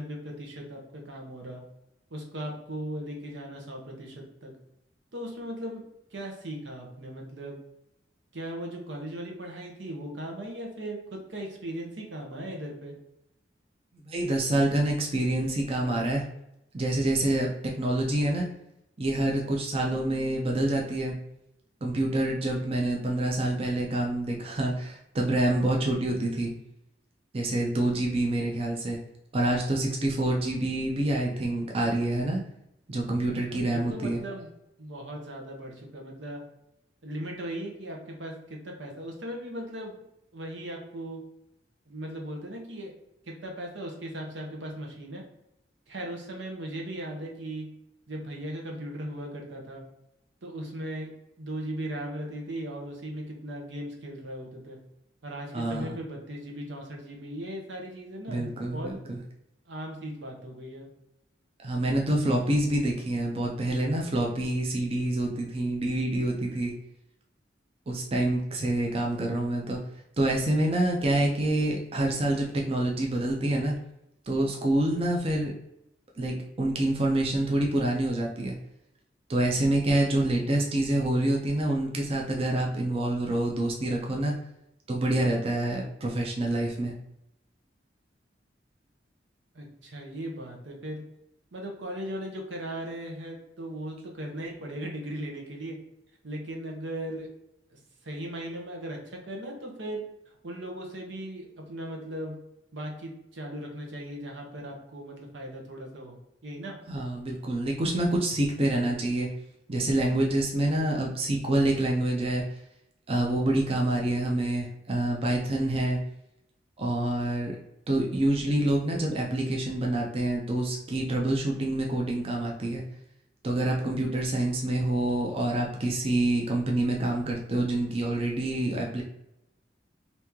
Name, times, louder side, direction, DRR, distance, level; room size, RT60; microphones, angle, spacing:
voice 1, 0.0-1.6 2.1-4.5 5.1-5.8 6.1-7.6 8.3-12.9 33.5-34.5 34.8-36.4 37.0-40.0 40.3-41.2 41.9-42.9 43.2-45.2 45.9-47.7 48.1-49.8 50.4-51.1 51.4-54.8 55.2-58.9 59.7-60.9 89.5-91.0 91.5-95.8 96.2-97.3 97.7-100.0 100.4-102.3 102.7-106.2 106.4-106.8, right 1 dB, 85° right, 1 dB, 1.0 m, -38 dB
voice 2, 14.1-16.2 16.7-18.5 19.0-21.1 21.8-26.5 27.3-29.0 29.3-32.4 32.9-34.2 55.5-56.0 58.3-59.2 61.6-66.7 67.9-69.8 70.2-73.7 74.3-75.5 76.2-78.5 79.3-84.3 84.9-86.9 106.9-109.3 109.7-112.4 113.1-116.0 116.8-117.6 117.9-122.8 123.4-129.0, right 1 dB, 30° right, -1 dB, 0.5 m, -27 dB
3.0 x 2.8 x 3.5 m, 0.84 s
head